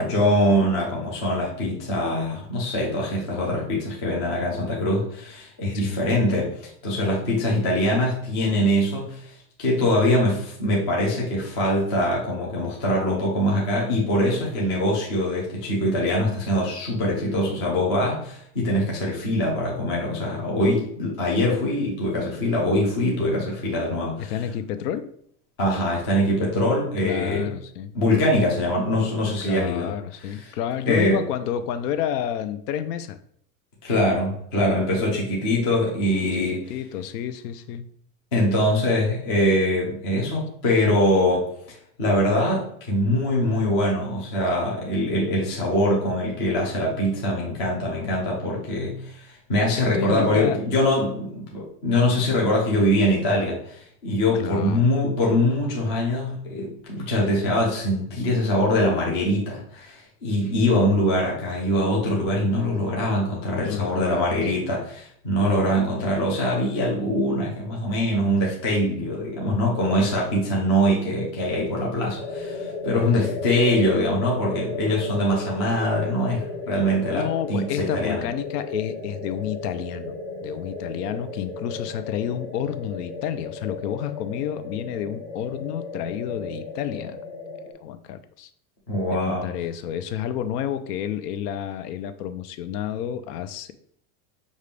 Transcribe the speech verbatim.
Bayona, como son las pizzas, no sé, todas estas otras pizzas que venden acá en Santa Cruz, es diferente. Entonces las pizzas italianas tienen eso que todavía me, me parece que falta como que mostrarlo un poco más acá y por eso es que el negocio de este chico italiano está siendo súper exitoso. O sea, vos vas y tenés que hacer fila para comer. O sea, hoy, ayer fui y tuve que hacer fila, hoy fui y tuve que hacer fila de nuevo. ¿Está en Equipetrol? Ajá, está en Equipetrol. Claro, eh, sí. Volcánica se llama, no, no sé si has ido. Claro, sí. Claro, yo iba Eh, cuando, cuando eran tres mesas. claro, claro, empezó chiquitito y Chiquitito, sí, sí, sí. entonces eh, eso, pero la verdad que muy, muy bueno. O sea, el, el- el sabor con el que él hace la pizza me encanta, me encanta porque me hace recordar, porque Nunca, yo no, yo no sé si recordás que yo vivía en Italia y yo por, claro. mu- por muchos años eh, pucha, deseaba sentir ese sabor de la marguerita. Y iba a un lugar acá, iba a otro lugar y no lo lograba encontrar el No lo sabor de la lograbas. marguerita, no lograba encontrarlo. O sea, había algunas que más o menos, un destello, digamos, ¿no? Como esa pizza Noi que, que hay ahí por la plaza. Pero es un destello, digamos, ¿no? Porque ellos son de masa madre, no es realmente la No, pues pizza esta italiana. volcánica es, es de un italiano, de un italiano que incluso se ha traído un horno de Italia. O sea, lo que vos has comido viene de un horno traído de Italia, eh, Juan Carlos. Te Wow. contaré eso. Eso es algo nuevo que él, él ha, él ha promocionado hace.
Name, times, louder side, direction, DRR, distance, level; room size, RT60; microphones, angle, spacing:
voice 1, 0.0-6.5 6.8-9.3 9.6-24.3 25.6-27.5 27.9-29.9 30.4-30.5 30.9-31.2 33.8-36.7 38.3-41.5 42.0-78.2 88.9-89.5, left 1 dB, 20° left, -3 dB, 0.3 m, -23 dB
voice 2, 24.2-25.1 27.0-28.0 28.3-28.4 29.4-33.2 35.0-35.2 36.3-37.9 49.8-50.6 54.3-54.9 63.5-64.4 72.9-73.4 77.1-80.2 80.4-87.2 87.8-88.5 89.1-93.7, left 10 dB, 80° left, 11 dB, 0.6 m, -30 dB
sound 1, 72.2-87.7, left 3 dB, 5° left, 0.7 m, -35 dB
5.4 x 2.5 x 3.3 m, 0.65 s
supercardioid pair, 175°, 47 cm